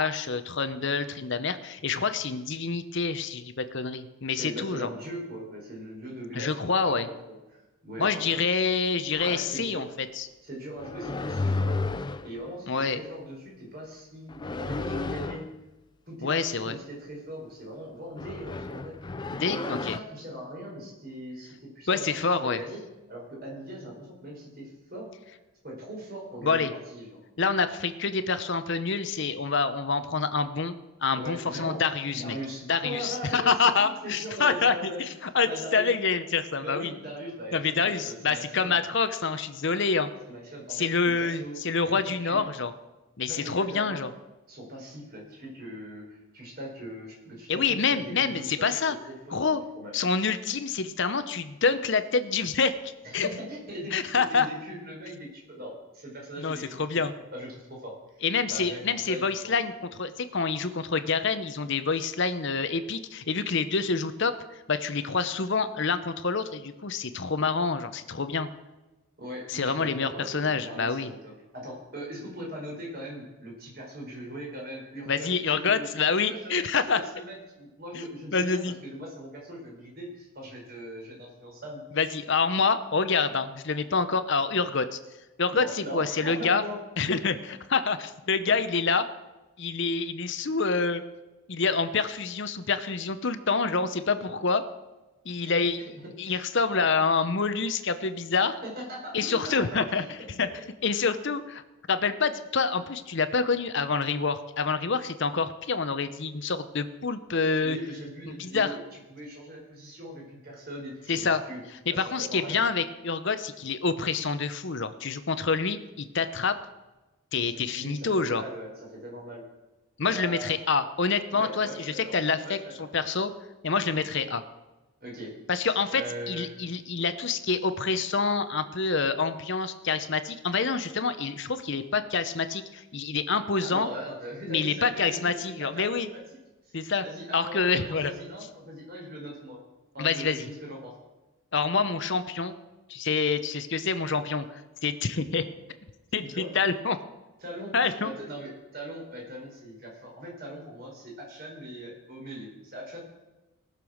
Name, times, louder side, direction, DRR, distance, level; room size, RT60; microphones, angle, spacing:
voice 1, 0.0-4.9 6.3-7.1 8.0-9.9 10.2-10.3 12.7-13.0 16.2-16.7 19.3-20.0 21.9-22.6 26.4-26.7 27.4-30.7 31.0-32.4 32.7-35.1 35.3-36.9 37.5-40.1 40.7-42.7 43.2-44.1 47.5-48.9 49.3-49.6 49.9-53.3 53.9-54.5 56.4-57.1 58.2-64.3 64.7-68.5 69.5-71.1 75.1-77.0 78.3-78.7 82.0-85.0 85.4-86.6 87.0-89.1 89.6-91.0 91.5-94.6 95.2-95.8 96.2-98.6 99.1-100.0 100.4-100.5 100.8-101.6 101.9-107.8 108.4-108.8 111.1-111.4 112.0-116.5 117.3-118.4 120.0-122.6 122.9-123.3 123.6-124.4 125.5-126.0 126.3-133.9 134.5-136.1 136.7-137.0 137.3-138.1 140.0-140.5 141.5-142.5 142.9-144.5 144.8-145.5 146.1-147.0 147.7-148.1, left 5 dB, 55° left, 11 dB, 0.8 m, -27 dB
voice 2, 4.3-8.4 9.2-9.8 10.4-11.8 12.2-15.5 16.1-19.1 19.6-22.8 23.1-25.1 25.6-27.2 31.1-31.8 32.1-35.1 35.4-35.9 36.6-38.8 40.3-41.6 41.9-42.5 43.3-44.1 44.5-48.8 49.1-50.0 53.0-57.1 57.3-58.2 58.5-59.6 69.2-75.9 76.2-76.6 76.9-81.8 85.5-86.8 95.4-95.6 96.2-96.4 98.6-100.1 107.6-108.8 109.1-111.6 111.9-112.6 117.5-119.5 120.1-120.6 121.3-122.1 122.4-122.7 125.0-126.5 133.6-136.2 136.6-136.7 137.0-139.6 139.9-140.9 146.2-146.5 147.4-147.8 148.0-153.0, equal, 40° right, -2 dB, 4.5 m, -40 dB
sound 1, 9.1-9.5 10.8-12.4 14.3-15.5 18.2-20.0, left 3 dB, 20° left, 0.3 m, -32 dB
19.0 x 6.8 x 6.4 m, 1.1 s
head